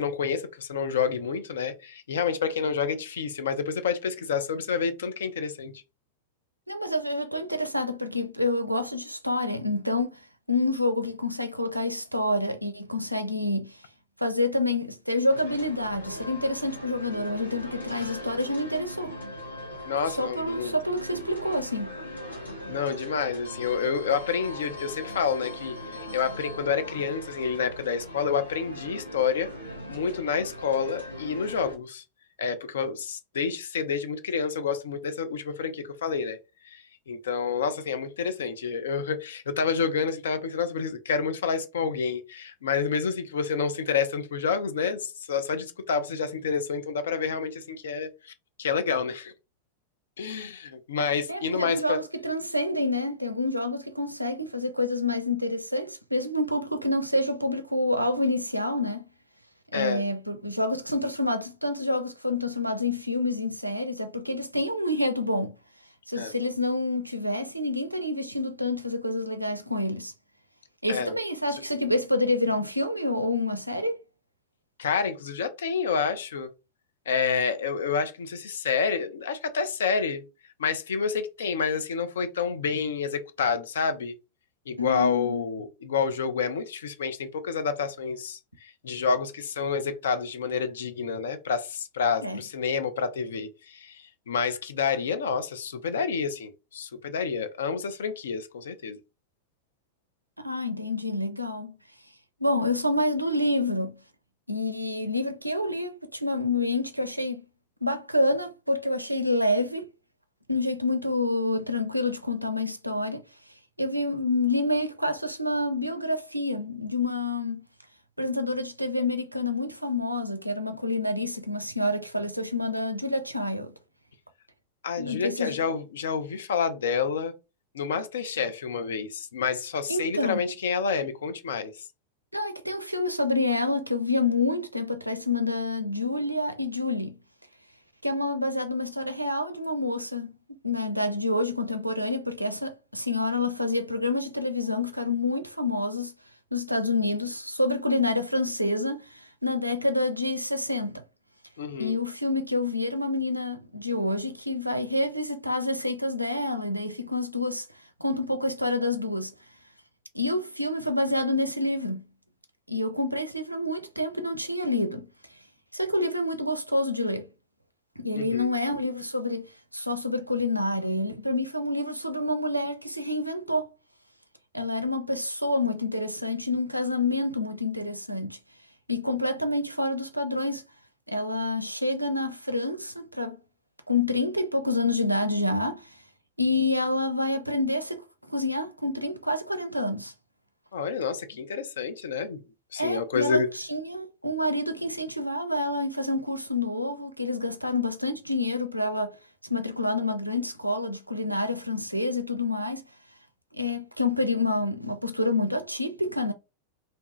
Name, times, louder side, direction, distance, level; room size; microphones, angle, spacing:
voice 1, 0.0-5.7 19.9-20.7 22.7-29.5 29.9-32.0 32.4-36.4 36.6-48.3 48.6-49.3 50.2-52.0 59.7-60.0 66.2-66.3 70.9-71.2 74.8-76.5 77.1-80.2 80.6-84.1 84.7-99.0 124.8-127.3 127.7-131.7 151.6-152.0 168.1-168.5 190.7-192.4 192.7-193.5, left 6 dB, 65° left, 0.5 m, -28 dB
voice 2, 6.7-13.8 14.2-19.1 20.1-21.9 51.3-59.0 59.7-65.6 66.1-70.1 70.8-74.0 84.8-85.4 92.2-92.4 100.4-101.8 102.4-104.0 104.5-107.4 107.8-109.8 110.5-113.2 113.8-117.6 118.2-123.7 125.0-125.6 129.9-130.4 132.3-137.2 138.0-140.3 140.6-146.1 146.5-151.0 151.8-157.7 158.0-159.3 160.1-162.0 162.7-165.1 165.7-167.3 168.0-173.7 174.5-178.4 178.9-180.6 181.1-183.4 183.9-186.0 186.4-188.0 188.3-190.1 192.8-199.1 199.4-202.8 203.6-206.3, left 2 dB, 90° right, 0.4 m, -28 dB
sound 1, 15.3-31.7, left 1 dB, 85° left, 0.8 m, -40 dB
2.7 x 2.2 x 3.1 m
figure-of-eight pair, 90°, 0 cm